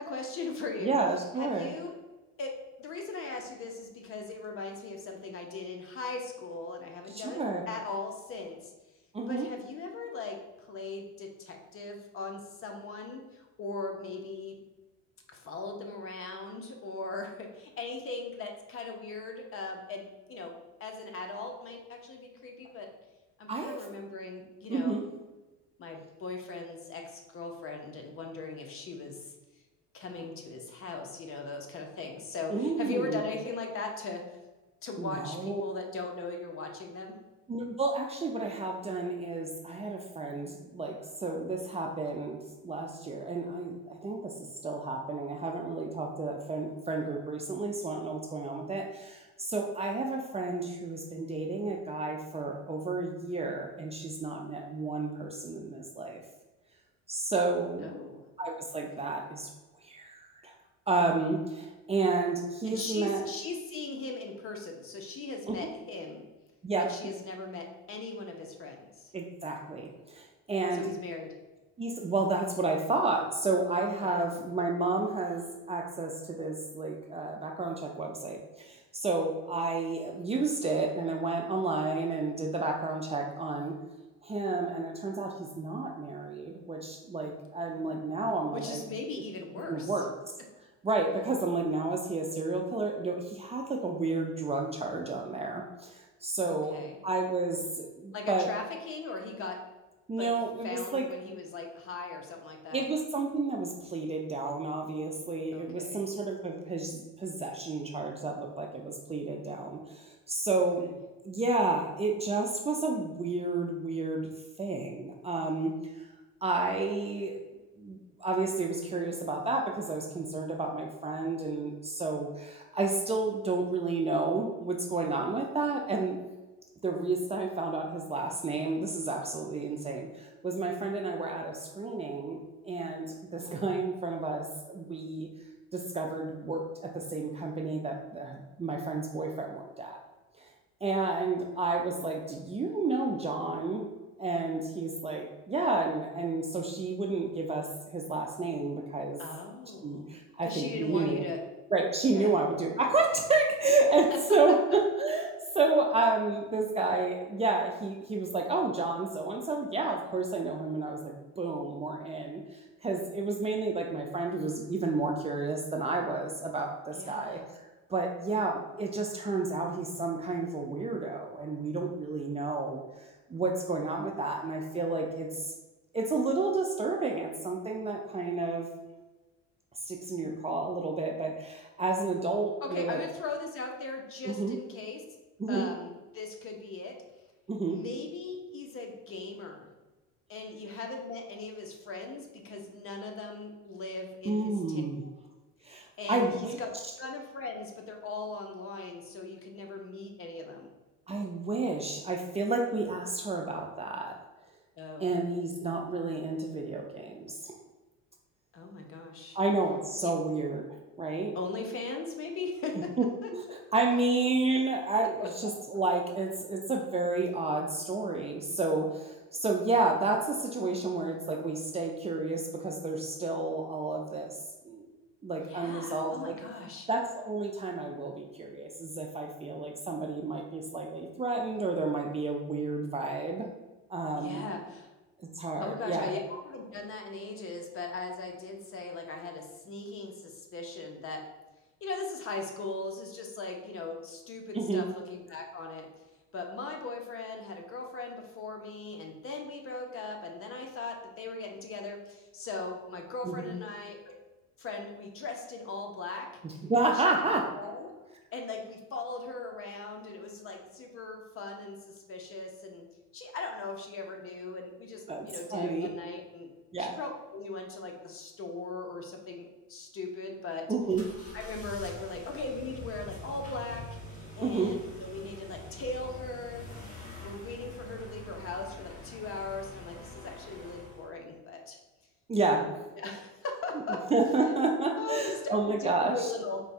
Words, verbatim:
Question for you. Yeah, of Have course. you it, the reason I asked you this is because it reminds me of something I did in high school and I haven't done it Sure. at all since. But Mhm. have you ever like played detective on someone or maybe followed them around or anything that's kind of weird um, and you know as an adult might actually be creepy, but I'm kind of I've remembering, you know mhm. my boyfriend's ex-girlfriend and wondering if she was coming to his house, you know, those kind of things. So, have you ever done Ooh, anything like that to to watch people no. that don't know you're watching them? N Well, actually, what I have done is I had a friend, like so this happened last year, and I I think this is still happening. I haven't really talked to that friend friend group recently, so I don't know what's going on with it. So I have a friend who's been dating a guy for over a year, and she's not met one person in his life. So Oh, I was like, "That okay. is weird." Um, and And he's she's met she's seeing him in person, so she has met Mhm. him, but she Yep, has never met any one of his friends. exactly. So he's And married. He's well, that's what I thought. So I Okay. have my mom has access to this like uh, background check website. So I used it and I went online and did the background check on him. And it turns out he's not married, which like I'm like now I'm Which is like maybe even even worse. worse. Right, because I'm like, now is he a serial killer? No, he had like a weird drug charge on there. So Okay. I was, Like a but trafficking or he got, like, no, it was found like when he was, like, high or something like that? it was something that was pleaded down, obviously. It was some Okay, sort of a pos possession charge that looked like it was pleaded down. So, good. yeah, it just was a weird, weird thing. Um, I obviously was curious about that because I was concerned about my friend, and so I still don't really know what's going on with that, and the reason I found out his last name, this is absolutely insane, was my friend and I were at a screening, and this guy in front of us, we discovered worked at the same company that the, my friend's boyfriend worked at. And I was like, "Do you know John?" And he's like, "Yeah." And, and so she wouldn't give us his last name because she, Oh, I because she think, didn't want you knew, to right? She knew yeah. I would do background check. And so, so um, this guy, yeah, he he was like, "Oh, John, so and so." Yeah, of course I know him. And I was like, "Boom, we're in." Because it was mainly like my friend who was even more curious than I was about this guy. Yeah. But yeah, it just turns out he's some kind of a weirdo, and we don't really know what's going on with that. And I feel like it's it's a little disturbing. It's something that kind of sticks in your craw a little bit. But as an adult, you're Okay, I'm gonna like, throw this out there just in mm-hmm, case, mm-hmm, um, this could be it. mm-hmm. Maybe he's a gamer and you haven't met any of his friends because none of them live in his town, Mm. I and he's got wish. a ton of friends, but they're all online, so you could never meet any of them. I wish. I feel like we asked her about that, Oh. and he's not really into video games. Oh my gosh. I know, it's Y so weird, right? OnlyFans, maybe? I mean, I it's just like it's it's a very odd story. So so yeah, that's a situation where it's like we stay curious because there's still all of this like Yeah, oh unresolved. my Like gosh. that's the only time I will be curious is if I feel like somebody might be slightly threatened or there might be a weird vibe. Um, Yeah. it's Oh hard. gosh, I Yeah. yeah, I haven't done that in ages, but as I did say, like, I had a sneaking suspicion that, you know, this is high school, this is just like, you know, stupid stuff hmm looking back on it. But my boyfriend had a girlfriend before me, and then we broke up, and then I thought that they were getting together. So my girlfriend and hmm I, my friend, we dressed in all black, and she didn't know. And like we followed her around, and it was like super fun and suspicious. And she, I don't know if she ever knew, and we just, you know, That's did it one funny. night, and she Yeah. probably went to like the store or something stupid, but hmm I remember like we're like, okay, we need to wear like all black, and hmm you know, we need to like tail her. We're waiting for her to leave her house for like two hours, and I'm like, this is actually really boring, but Yeah. yeah. Oh, just Oh my after we gosh. were little.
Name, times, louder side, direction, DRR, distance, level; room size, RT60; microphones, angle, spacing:
voice 1, 0.0-1.0 1.4-1.9 2.4-2.5 2.8-7.4 7.7-8.7 9.3-14.6 15.3-20.5 20.8-22.9 23.4-25.0 25.8-29.3 29.9-34.2 34.8-37.1 57.8-58.2 62.7-66.2 66.9-69.1 70.7-71.4 74.0-74.3 87.7-88.0 88.5-89.9 96.4-97.0 98.1-99.6 100.2-100.3 100.6-102.9 105.5-106.0 110.6-110.9 149.2-150.1 150.4-151.4 152.1-152.3 154.1-154.2 166.9-167.4 174.0-174.4 182.6-185.0 185.5-186.9 187.7-189.6 190.3-194.8 196.0-196.7 197.0-200.7 204.8-205.1 208.5-209.4 210.0-210.2 211.3-212.9 213.2-213.3 214.5-214.6 215.2-215.5 225.5-226.9 234.2-234.9 235.6-241.2 241.8-245.9 246.3-254.2 254.6-256.3 256.9-257.3 257.5-257.9 258.3-262.8 263.1-266.5 266.8-270.7 271.3-273.8 274.4-276.7 277.2-281.8 282.5-282.7 282.9-284.0 284.4-284.5 285.0-286.6, left 3 dB, 40° left, 3 dB, 0.9 m, -39 dB
voice 2, 0.8-1.7 7.1-7.6 9.1-9.5 23.5-23.8 24.7-25.0 32.5-33.2 35.0-35.6 37.5-40.9 41.2-42.4 42.6-44.3 44.6-56.2 57.1-57.9 58.4-59.5 59.9-60.5 60.9-63.2 65.5-65.6 66.6-66.9 69.1-70.9 71.8-83.8 84.2-88.8 89.7-90.1 90.8-96.8 97.0-98.5 100.1-101.1 102.7-110.9 111.2-114.3 114.6-115.7 116.4-117.4 117.8-126.2 126.8-132.4 132.6-135.3 135.7-140.0 140.4-140.5 140.8-143.9 144.2-149.2 149.8-151.2 151.7-155.3 155.5-172.8 173.3-175.5 175.9-178.7 179.9-183.0 184.2-184.6 185.4-185.7 187.5-187.8 194.3-195.0 195.6-196.6 201.1-204.2 205.0-207.5 209.3-210.6 211.0-211.3 213.0-213.1 213.3-213.4 213.7-224.4 224.6-224.9 225.2-226.3 226.9-233.5 233.9-234.4 235.4-236.1 244.5-244.8 253.2-253.5 256.4-257.5 265.1-265.9 266.7-267.0 270.7-271.1 274.4-274.7 282.3-282.6 284.1-286.3, right 3 dB, 20° right, 1 dB, 0.5 m, -31 dB
sound 1, 270.9-281.1, left 1 dB, 25° left, 1.4 m, -45 dB
4.5 x 2.3 x 4.2 m, 1.1 s
supercardioid pair, 95°, 32 cm